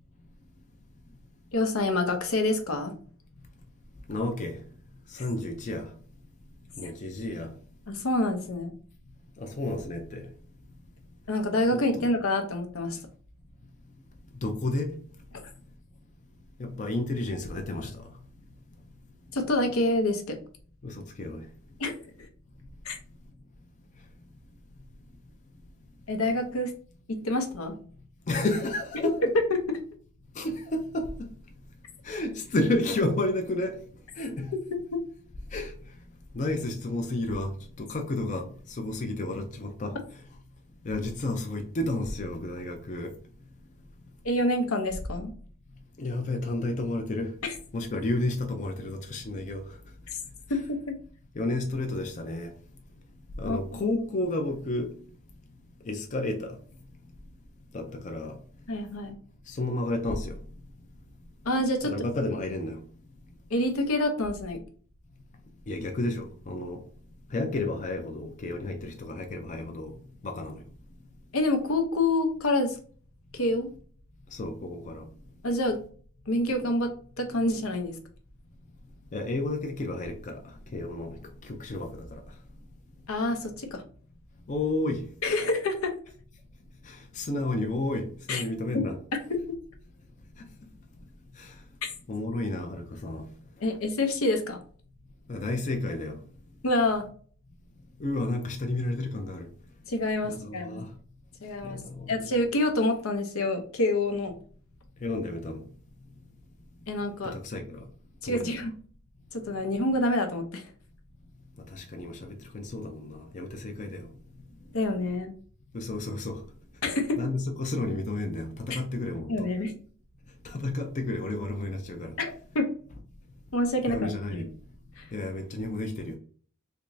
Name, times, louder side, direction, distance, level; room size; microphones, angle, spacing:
voice 1, 1.5-2.9 7.9-8.7 11.3-13.0 15.3-15.4 19.3-20.4 21.8-21.9 22.2-22.3 22.8-23.0 26.1-26.7 27.1-27.8 28.9-29.1 29.5-29.8 44.2-45.3 47.4-47.5 50.1-50.2 50.5-51.0 53.4-53.6 58.7-59.2 61.4-61.9 63.5-64.6 71.3-72.8 73.3-73.7 75.4-75.8 76.3-76.9 77.2-78.0 83.1-83.8 85.2-85.9 88.3-88.4 88.7-88.8 93.6-94.6 96.6-97.1 99.9-100.8 101.4-101.8 102.1-104.3 106.9-107.3 108.2-108.7 109.3-110.7 114.7-115.3 116.8-117.2 118.7-118.8 119.3-119.7 122.2-122.7 123.5-124.5 125.0-125.1, left 2 dB, 80° left, 0.7 m, -27 dB
voice 2, 4.1-4.6 5.1-5.9 6.8-7.5 9.4-10.2 11.7-12.1 14.4-15.0 16.6-18.1 20.8-21.4 28.3-29.2 30.4-31.1 32.0-33.8 34.2-34.5 35.5-35.7 36.3-38.5 38.8-40.0 40.8-43.2 46.0-47.3 47.7-49.7 50.5-50.6 51.4-52.5 53.4-55.0 55.9-56.6 57.7-58.4 59.5-60.4 61.8-62.8 65.7-66.8 67.3-69.9 70.2-70.6 74.3-75.1 79.1-80.4 80.7-82.2 84.5-85.1 86.9-89.0 91.4-91.5 92.1-93.2 95.3-96.2 98.0-99.5 100.2-100.9 101.6-102.4 105.0-105.6 107.2-107.8 108.3-108.6 111.7-114.1 115.7-116.4 117.2-119.5 120.4-122.1 123.9-124.5 125.1-126.2, left 2 dB, 35° left, 0.4 m, -31 dB
3.4 x 2.9 x 2.6 m
head